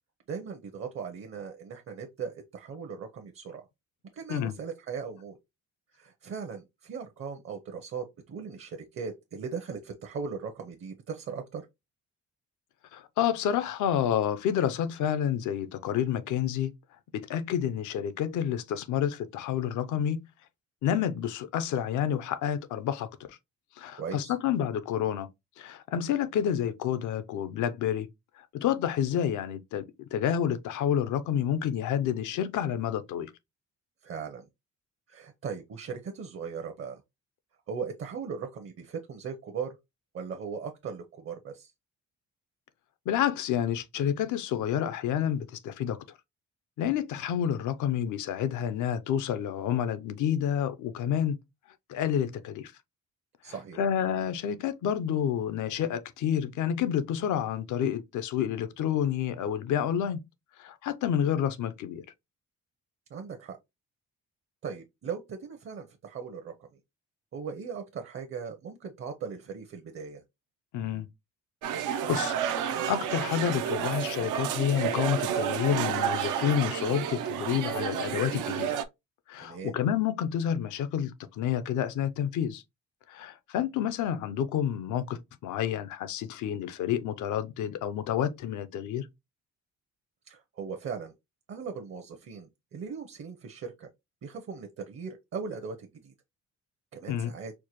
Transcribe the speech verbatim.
دايما بيضغطوا علينا إن إحنا نبدأ التحول الرقمي بسرعة وكأنها إمم. مسألة حياة أو موت. فعلا في أرقام أو دراسات بتقول إن الشركات اللي دخلت في التحول الرقمي دي بتخسر أكتر؟ آه، بصراحة في دراسات فعلًا زي تقارير ماكنزي بتأكد إن الشركات اللي استثمرت في التحول الرقمي نمت بس أسرع يعني وحققت أرباح أكتر، خاصةً كويس؟ بعد كورونا. أمثلة كده زي كوداك وبلاك بيري بتوضح إزاي يعني الت- تجاهل التحول الرقمي ممكن يهدد الشركة على المدى الطويل. فعلا. طيب والشركات الصغيرة بقى، هو التحول الرقمي بيفيدهم زي الكبار ولا هو أكتر للكبار بس؟ بالعكس يعني الشركات الصغيرة أحيانًا بتستفيد أكتر، لأن التحول الرقمي بيساعدها إنها توصل لعملاء جديدة وكمان تقلل التكاليف. صحيح. فشركات برضو ناشئة كتير يعني كبرت بسرعة عن طريق التسويق الإلكتروني أو البيع أونلاين حتى من غير رأس مال كبير. عندك حق. طيب لو ابتدينا فعلا في التحول الرقمي، هو إيه أكتر حاجة ممكن تعطل الفريق في البداية؟ مم. بص، أكتر حاجة بتواجهها الشركات هي مقاومة التغيير من الموظفين وصعوبة التدريب على الأدوات الجديدة، تمام. وكمان ممكن تظهر مشاكل تقنية كده أثناء التنفيذ. فأنتوا مثلا عندكم موقف معين حسيت فيه إن الفريق متردد أو متوتر من التغيير؟ هو فعلا أغلب الموظفين اللي ليهم سنين في الشركة بيخافوا من التغيير أو الأدوات الجديدة. كمان مم. ساعات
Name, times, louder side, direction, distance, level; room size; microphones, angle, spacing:
voice 1, 0.3-3.7 4.1-5.4 5.9-11.7 23.9-24.4 34.0-34.5 35.1-37.0 37.7-39.8 40.1-41.7 53.4-53.8 63.1-63.6 64.6-66.7 67.3-70.2 79.4-79.8 90.3-91.2 91.5-93.9 94.2-96.1 96.9-97.5, right 6 dB, 45° right, 0.7 m, -38 dB
voice 2, 12.9-16.7 17.1-20.2 20.8-23.4 23.8-25.3 25.6-28.1 28.4-33.3 43.1-46.0 46.8-51.4 51.9-52.7 53.5-60.2 60.6-62.0 70.7-71.1 72.1-78.8 79.3-82.6 83.1-89.1 97.1-97.3, left 9 dB, 75° left, 0.6 m, -29 dB
sound 1, 71.6-78.8, right 9 dB, 85° right, 0.5 m, -30 dB
4.6 x 2.1 x 2.9 m
cardioid pair, 90°, 30 cm